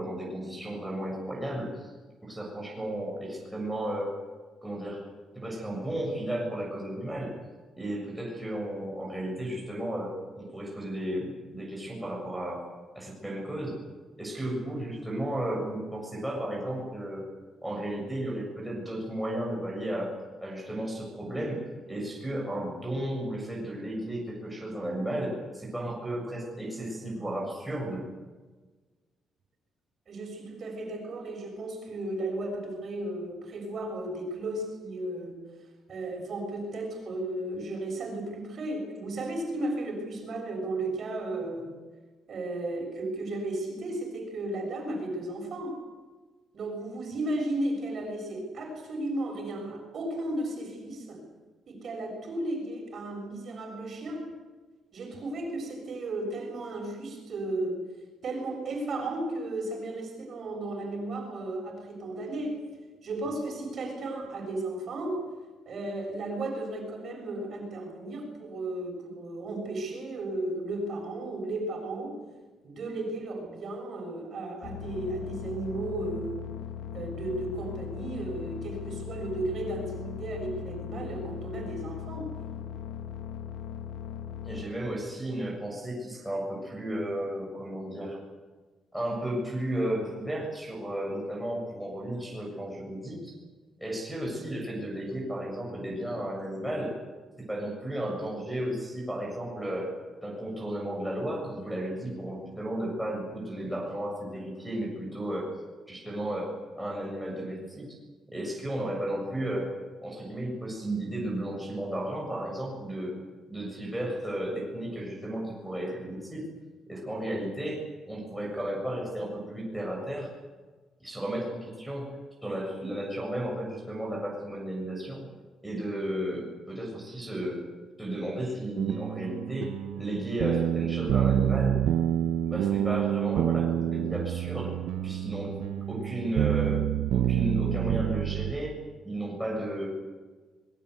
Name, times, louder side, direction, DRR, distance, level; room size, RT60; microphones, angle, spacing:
voice 1, 0.0-1.9 2.2-4.2 4.6-5.1 5.3-7.4 7.8-12.7 13.0-13.8 14.2-17.2 17.6-20.1 20.4-21.6 21.9-28.0 84.4-88.2 88.9-93.4 93.8-96.9 97.4-99.9 100.2-105.5 105.9-108.0 108.3-109.7 110.0-113.1 113.5-116.4 116.9-120.3 121.0-125.3 125.6-127.7 128.0-131.7 132.4-135.6 135.9-138.7 139.0-139.9, right 1 dB, ahead, -3 dB, 7.2 m, -34 dB
voice 2, 30.1-35.4 35.9-41.7 42.3-45.8 46.5-51.2 51.7-54.3 54.9-57.8 58.2-62.6 63.0-65.2 65.6-72.2 72.6-76.5 76.9-82.4, right 2 dB, 40° right, 1 dB, 6.7 m, -34 dB
sound 1, 74.6-84.7, left 9 dB, 90° left, 2.3 m, -39 dB
sound 2, 128.8-138.5, right 11 dB, 80° right, 0.9 m, -28 dB
25.5 x 22.0 x 8.1 m, 1.3 s
cardioid pair, 175°, 0 cm